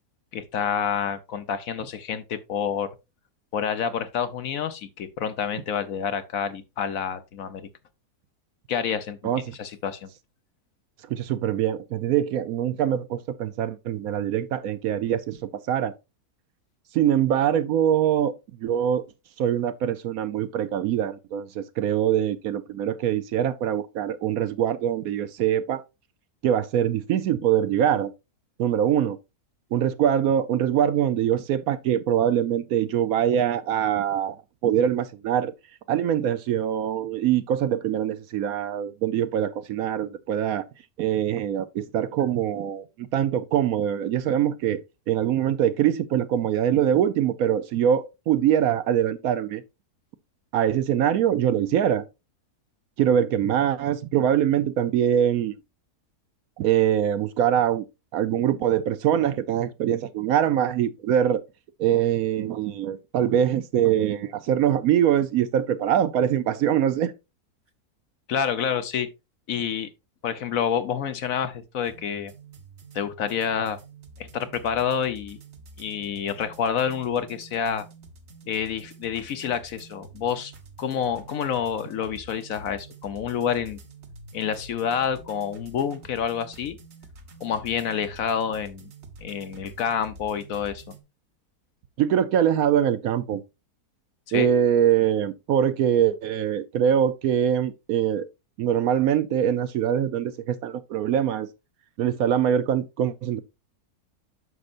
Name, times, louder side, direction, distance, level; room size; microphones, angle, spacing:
voice 1, 0.3-2.9 3.5-7.7 8.7-9.2 9.6-10.1 68.3-69.1 69.5-69.9 70.2-72.3 72.9-73.8 74.2-75.4 75.8-77.9 78.4-80.5 80.8-83.8 84.3-86.8 87.4-88.9 89.2-90.8 94.3-94.5, left 7 dB, 65° left, 1.1 m, -28 dB
voice 2, 9.2-9.5 11.1-15.9 16.9-18.3 18.6-19.0 19.4-25.8 26.4-28.1 28.6-29.2 29.7-34.4 34.6-35.5 35.9-40.7 41.0-44.8 45.1-49.6 50.5-52.1 53.0-55.6 56.6-57.8 58.1-61.4 61.8-67.1 92.0-93.4 94.3-98.3 98.6-101.5 102.0-103.4, right 10 dB, 70° right, 1.0 m, -23 dB
sound 1, 71.8-91.0, right 3 dB, 50° right, 1.3 m, -47 dB
9.6 x 6.5 x 2.5 m
omnidirectional pair, 1.7 m